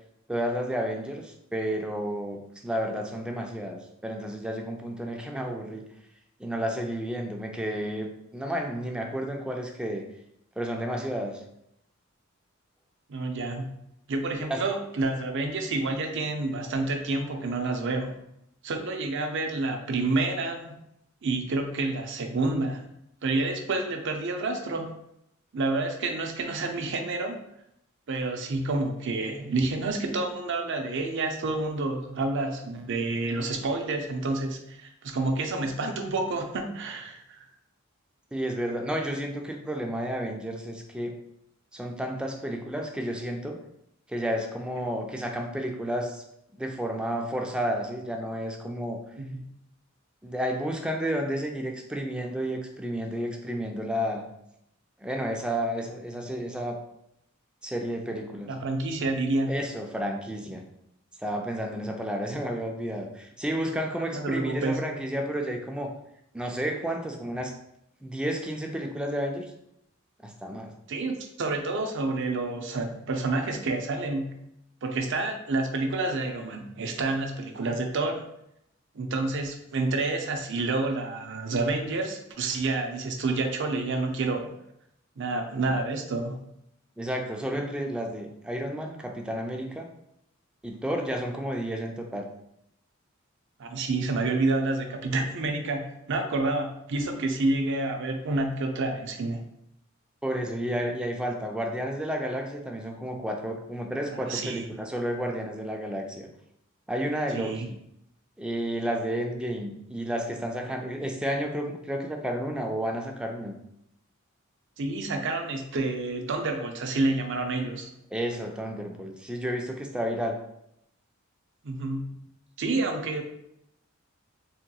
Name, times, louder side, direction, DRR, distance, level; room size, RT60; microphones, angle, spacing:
voice 1, 0.3-5.9 6.4-10.1 10.6-11.4 14.5-14.7 38.3-41.2 41.7-43.6 44.1-46.2 46.5-49.0 50.2-54.3 55.0-56.8 57.6-58.5 59.5-60.6 61.2-65.9 66.3-67.5 68.0-69.5 70.2-70.7 87.0-89.9 90.6-92.3 100.2-106.3 106.9-107.8 108.4-113.6 118.1-120.4, equal, 5° right, 2 dB, 0.3 m, -31 dB
voice 2, 13.1-13.7 14.1-18.2 18.6-20.7 21.2-22.9 23.2-24.9 25.5-27.4 28.1-37.5 49.2-49.4 58.5-59.6 64.1-64.8 70.9-74.4 74.8-78.2 78.9-84.5 85.2-86.4 93.6-99.4 104.1-104.6 107.3-107.7 114.8-117.9 121.6-122.2 122.6-123.2, right 2 dB, 60° right, 4 dB, 0.5 m, -29 dB
3.6 x 2.8 x 2.3 m, 0.78 s
head